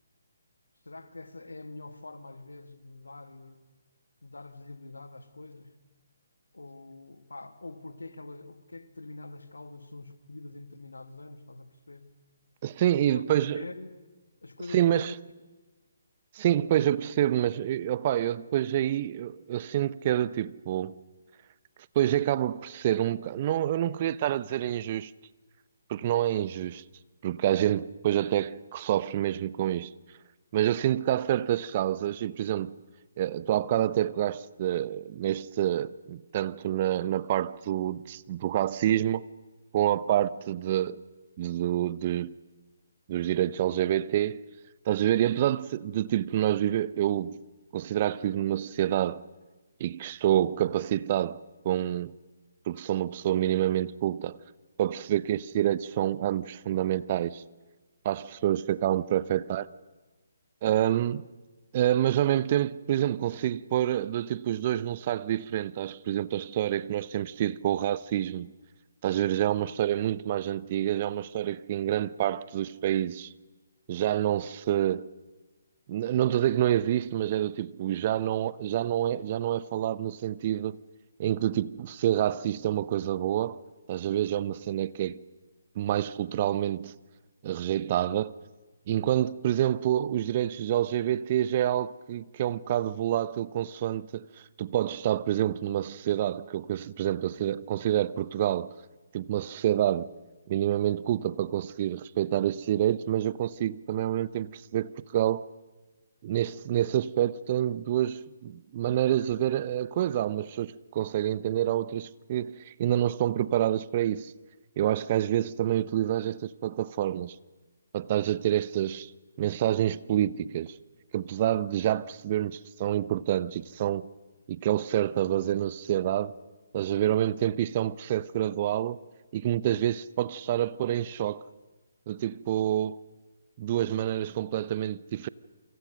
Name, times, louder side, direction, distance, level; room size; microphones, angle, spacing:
voice 1, 0.9-3.6 4.2-5.7 6.5-12.1 13.0-13.3 13.5-14.0 14.4-15.1 85.8-86.0, left 2 dB, 85° left, 2.4 m, -44 dB
voice 2, 12.6-13.6 14.7-15.1 16.3-21.0 21.9-25.1 25.9-26.8 27.2-29.9 30.5-32.8 33.2-39.3 39.7-41.0 41.4-42.3 43.1-44.4 44.9-47.4 47.7-49.2 49.8-52.1 52.7-54.4 54.8-57.4 58.0-59.7 60.6-61.3 61.7-68.5 69.0-73.3 73.9-75.1 75.9-80.8 81.2-83.6 83.9-85.2 85.8-86.9 87.4-88.3 88.9-94.3 94.6-98.7 99.1-100.1 100.5-105.5 106.2-114.3 114.8-117.3 117.9-119.1 119.4-120.7 121.1-124.1 124.5-126.3 126.7-129.0 129.3-131.4 132.1-133.0 133.6-135.3, right 12 dB, 35° right, 0.8 m, -27 dB
28.0 x 26.0 x 6.6 m
figure-of-eight pair, 140°, 0 cm